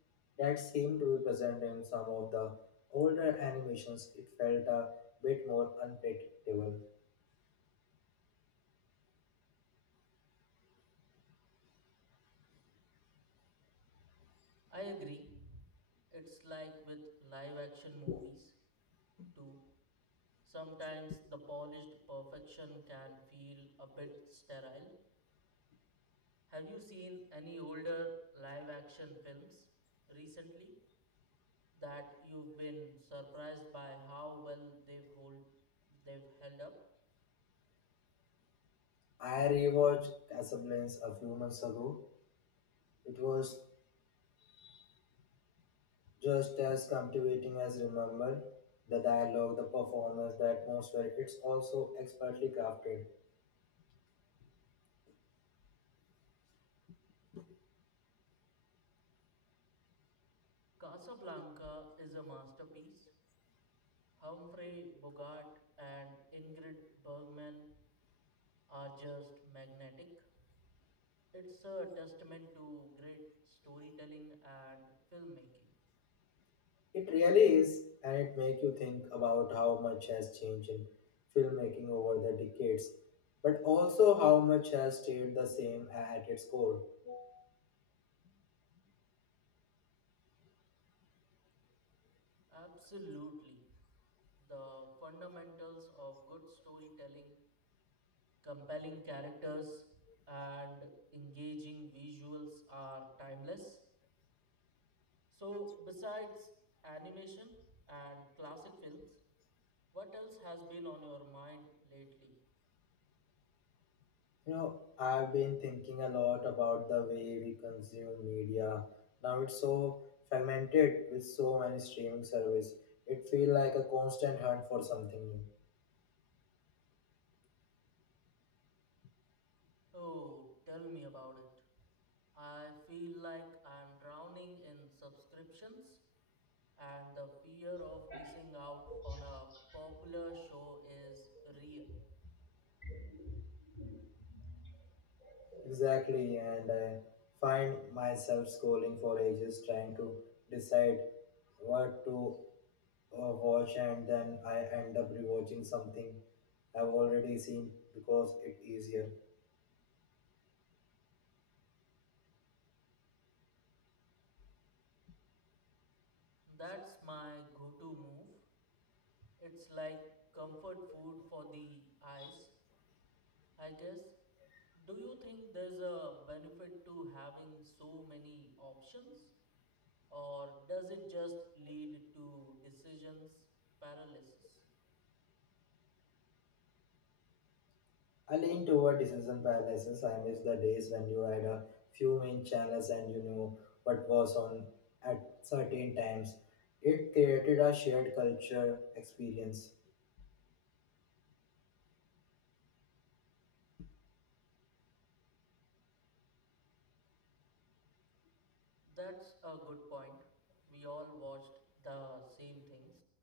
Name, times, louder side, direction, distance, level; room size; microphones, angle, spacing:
voice 1, 0.4-2.6 2.9-6.8 18.1-18.2 19.2-19.3 39.2-42.0 43.1-43.6 44.6-44.8 46.2-48.5 48.9-53.0 57.3-57.5 76.9-80.9 81.4-82.9 83.4-87.4 114.5-118.9 119.2-120.0 120.3-122.7 123.1-125.4 145.6-147.1 147.4-150.2 150.5-151.1 151.6-152.5 153.1-156.2 156.7-159.1 172.2-172.3 188.3-191.7 191.9-193.6 193.9-194.7 195.0-196.3 196.8-199.7, left 8 dB, 75° left, 1.8 m, -34 dB
voice 2, 14.7-15.6 16.1-18.5 19.3-19.6 20.5-24.9 26.5-29.7 30.1-30.7 31.7-35.4 35.9-36.7 60.8-63.1 64.2-65.5 65.8-67.7 68.7-70.3 71.3-75.7 92.5-93.6 94.5-97.4 98.4-99.8 100.3-103.8 105.3-106.5 106.8-107.5 107.9-109.0 109.9-112.3 129.9-131.5 132.3-136.0 136.8-141.9 166.5-168.3 169.4-170.0 170.3-172.5 173.6-174.1 174.7-179.3 180.1-183.4 183.8-184.6 208.8-210.2 210.7-211.5 211.8-213.0, equal, 40° right, 5.0 m, -48 dB
sound 1, 137.8-140.6 141.0-145.8, left 1 dB, 25° left, 8.1 m, -51 dB
24.0 x 23.0 x 6.7 m
omnidirectional pair, 1.8 m